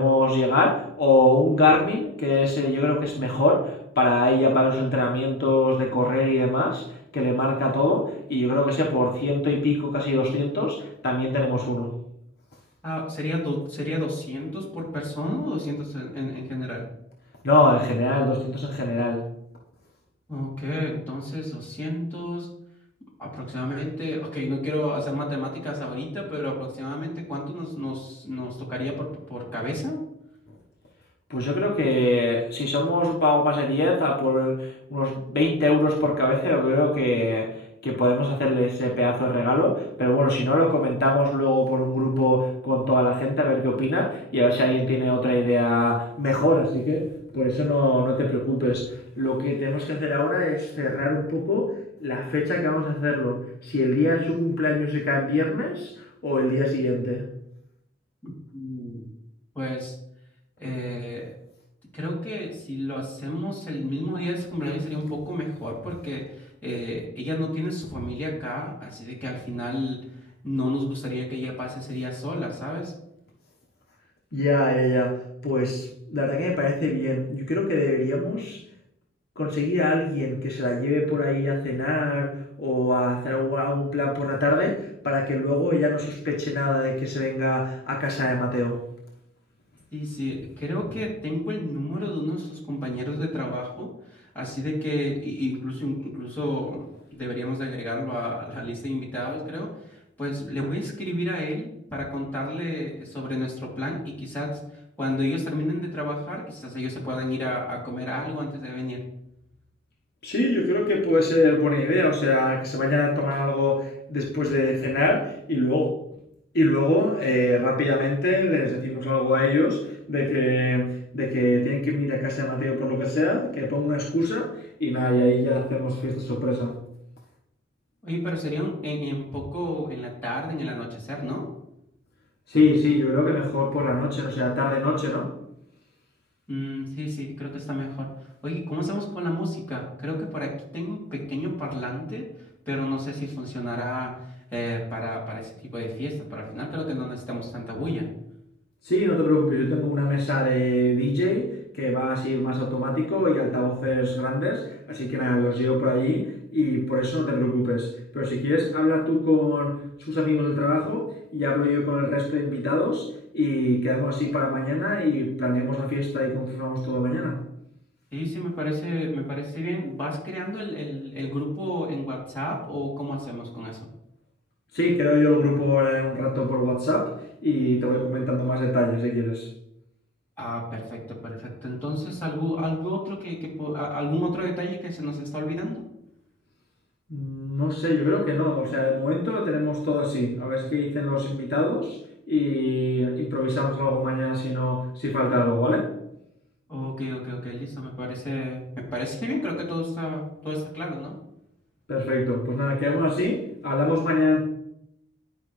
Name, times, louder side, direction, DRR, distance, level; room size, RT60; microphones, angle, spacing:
voice 1, 0.0-6.8 7.1-11.9 17.4-19.2 31.3-37.5 37.8-47.1 47.3-51.7 52.0-57.2 74.3-75.1 75.4-78.6 79.4-88.8 110.2-116.0 116.5-126.8 132.5-135.3 148.8-163.1 163.3-167.4 174.7-177.1 177.4-179.5 187.1-192.0 192.3-195.9 201.9-204.4, left 1 dB, 55° left, -2 dB, 1.2 m, -23 dB
voice 2, 12.8-16.9 20.3-22.5 23.2-30.0 58.2-59.1 59.5-59.9 60.6-61.3 61.9-70.0 70.4-72.9 89.9-104.6 105.0-109.0 128.0-131.4 136.5-138.1 138.4-142.3 142.7-148.1 168.1-173.9 180.4-185.8 196.7-201.2, left 1 dB, 10° left, -6 dB, 2.9 m, -31 dB
11.0 x 5.0 x 3.2 m, 0.78 s
head